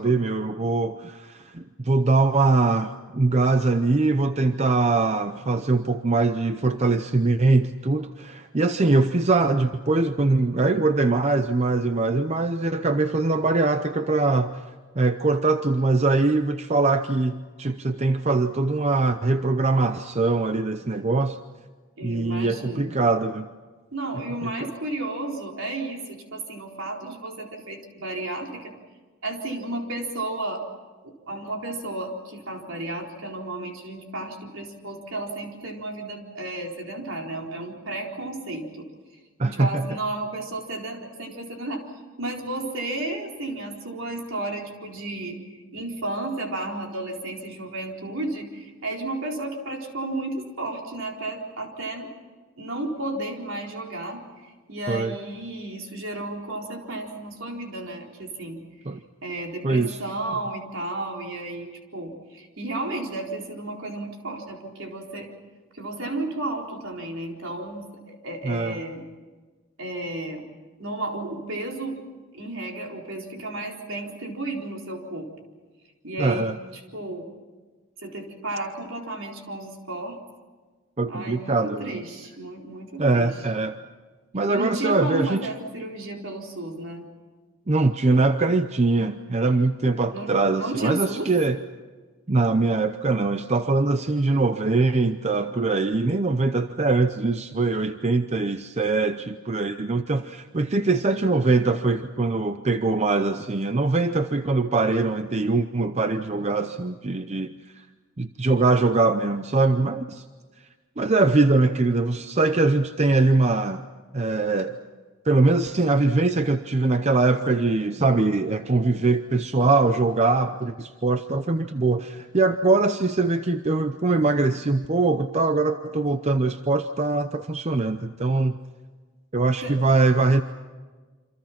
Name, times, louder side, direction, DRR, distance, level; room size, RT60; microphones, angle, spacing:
voice 1, 0.0-14.6 15.0-21.4 22.0-23.5 24.4-24.7 39.4-39.8 54.9-55.1 58.9-59.0 59.6-60.0 68.4-68.8 76.2-76.6 81.0-82.0 83.0-83.8 84.3-85.5 87.7-91.6 92.3-107.9 108.2-110.2 111.0-113.8 114.1-114.8 115.2-128.6 129.3-130.4, right 3 dB, 30° right, 9 dB, 0.6 m, -22 dB
voice 2, 22.0-22.9 23.9-28.7 29.2-30.6 31.0-38.9 39.4-41.8 42.2-45.4 45.7-52.1 52.6-58.6 59.2-65.3 65.7-69.0 69.8-70.5 70.8-72.0 72.3-75.3 76.0-77.3 78.0-80.2 81.1-83.3 84.5-87.1 90.1-91.3 129.6-129.7, right 2 dB, 65° right, 1 dB, 4.2 m, -33 dB
28.0 x 26.0 x 5.9 m, 1.4 s
head